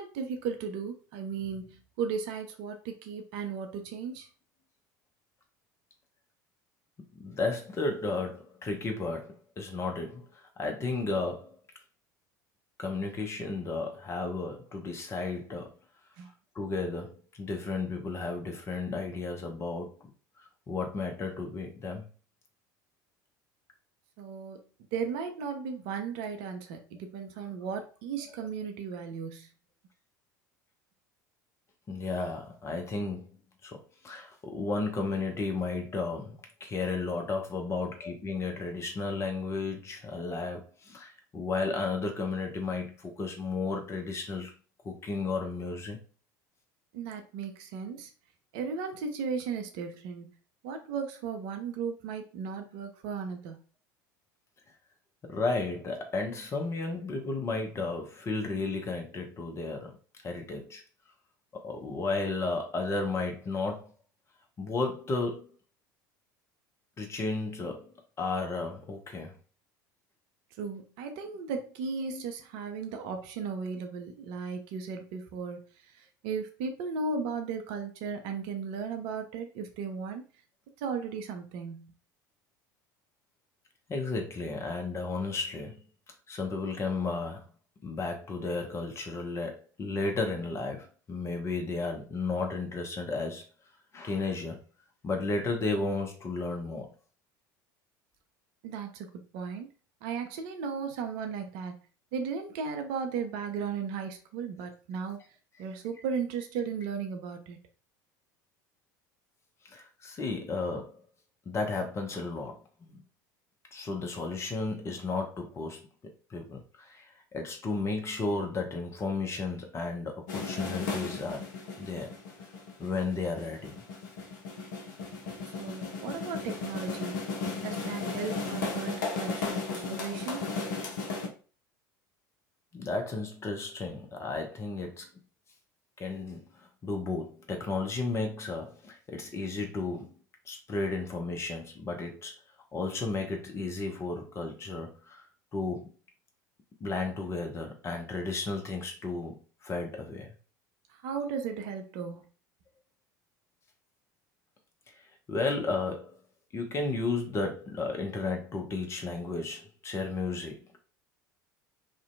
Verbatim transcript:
Difficult to do. I mean, who decides what to keep and what to change? That's the uh, tricky part, is not it? I think uh, communication uh, have uh, to decide uh, together. Different people have different ideas about what matter to be them. So there might not be one right answer. It depends on what each community values. Yeah, I think so. One community might uh, care a lot of about keeping a traditional language alive, while another community might focus more traditional cooking or music. That makes sense. Everyone's situation is different. What works for one group might not work for another. Right, and some young people might uh, feel really connected to their heritage, uh, while uh, other might not. Both the regions uh, are uh, okay. True. I think the key is just having the option available, like you said before. If people know about their culture and can learn about it if they want, that's already something. Exactly, and uh, honestly, some people come uh, back to their culture la- later in life. Maybe they are not interested as teenager, but later they want to learn more. That's a good point. I actually know someone like that. They didn't care about their background in high school, but now they're super interested in learning about it. See, uh, that happens a lot. So the solution is not to post pe- people; it's to make sure that information and opportunities are there when they are ready. So, what about technology? Does that help or hurt cultural preservation? That's interesting. I think it can do both. Technology makes uh, it's easy to spread informations, but it's also make it easy for culture to blend together and traditional things to fade away. How does it help though? Well, uh, you can use the uh, internet to teach language, share music,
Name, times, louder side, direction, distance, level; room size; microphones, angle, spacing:
voice 1, 0.0-4.3 16.2-16.3 24.2-29.5 46.9-48.1 48.5-50.3 50.6-53.6 70.6-75.6 75.9-80.2 80.8-81.9 98.6-99.7 100.0-101.8 102.1-105.2 105.6-107.6 125.5-127.2 127.6-130.5 150.9-152.3, right 5 dB, 50° right, 0.4 m, -36 dB
voice 2, 7.2-11.6 12.8-15.7 16.5-20.1 20.4-22.1 31.9-33.3 33.6-33.8 34.0-44.5 44.8-46.0 55.2-60.0 60.2-60.8 61.5-63.9 64.6-65.5 67.0-69.3 72.1-72.2 83.9-85.8 86.3-87.5 87.8-93.4 93.9-94.6 95.0-96.9 109.6-111.0 111.5-113.0 113.7-115.9 116.3-121.5 121.8-122.1 122.8-123.7 132.7-135.1 136.0-140.2 140.5-142.3 142.7-145.3 145.5-145.9 146.8-150.3 155.3-156.2 156.5-160.8, left 3 dB, 25° left, 0.6 m, -33 dB
sound 1, 120.3-131.3, left 4 dB, 65° left, 0.6 m, -35 dB
2.5 x 2.1 x 2.5 m
figure-of-eight pair, 70°, 11 cm